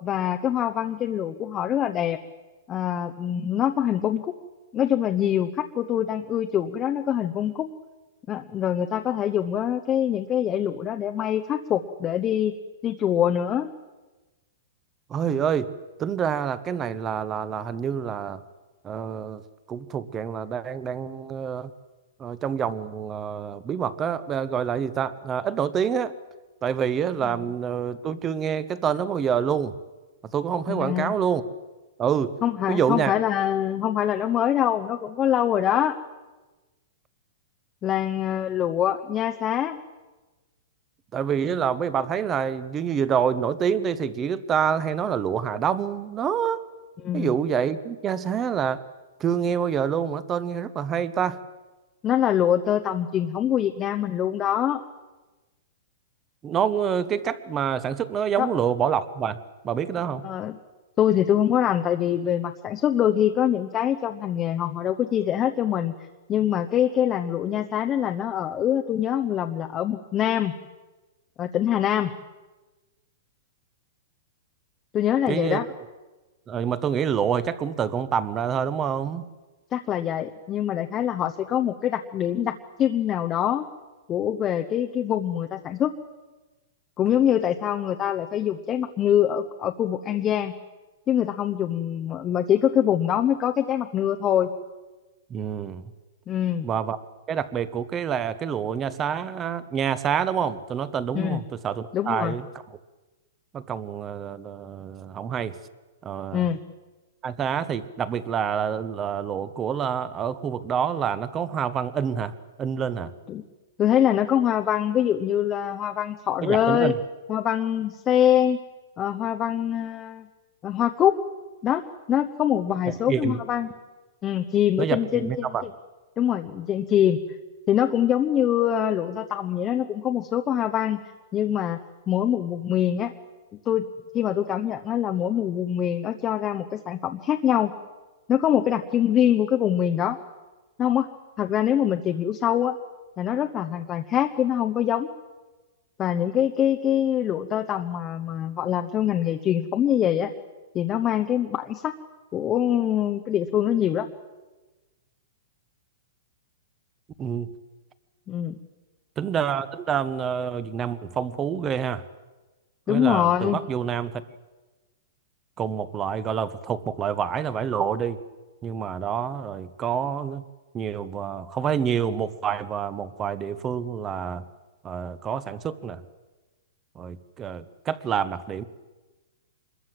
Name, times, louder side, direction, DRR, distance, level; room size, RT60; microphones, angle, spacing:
voice 1, 0.0-2.2 2.7-4.3 4.7-7.7 8.3-12.5 12.8-13.7 27.3-27.4 30.7-31.2 32.4-35.9 37.8-39.8 47.0-47.3 52.0-54.8 58.4-58.5 60.2-60.6 61.0-65.9 66.3-70.5 71.4-72.1 74.9-75.6 79.7-82.5 82.8-83.6 84.1-85.9 87.0-90.5 91.1-94.5 96.3-96.7 101.1-101.4 101.9-102.3 106.3-106.6 113.3-113.4 113.8-117.0 117.3-118.6 119.0-120.3 120.6-121.2 121.6-121.8 122.1-123.7 124.2-125.7 126.2-127.2 127.7-131.0 131.3-131.8 132.1-133.1 133.7-133.8 134.1-137.7 138.3-140.2 140.8-141.1 141.4-142.8 143.2-145.1 146.0-150.3 150.7-151.9 152.3-154.1 158.3-158.6 162.9-163.6, left 10 dB, 20° left, 5 dB, 1.0 m, -24 dB
voice 2, 15.1-15.7 16.0-18.4 18.8-19.4 19.7-21.7 22.2-26.1 26.6-29.7 30.3-31.4 32.0-32.3 32.7-33.1 41.1-46.6 47.1-48.8 49.2-51.4 56.4-60.2 75.3-75.6 76.5-79.2 95.3-95.8 96.6-97.0 97.3-102.4 103.5-105.5 106.0-106.4 107.2-112.3 112.6-113.1 116.4-116.9 122.9-123.4 124.8-125.6 157.2-157.5 159.2-162.0 162.9-164.2 165.6-168.2 168.6-170.4 170.7-174.4 174.8-176.0 176.9-178.6, right 8 dB, 20° right, 15 dB, 1.1 m, -27 dB
25.0 x 21.5 x 7.6 m, 1.2 s
hypercardioid pair, 160°, 0 cm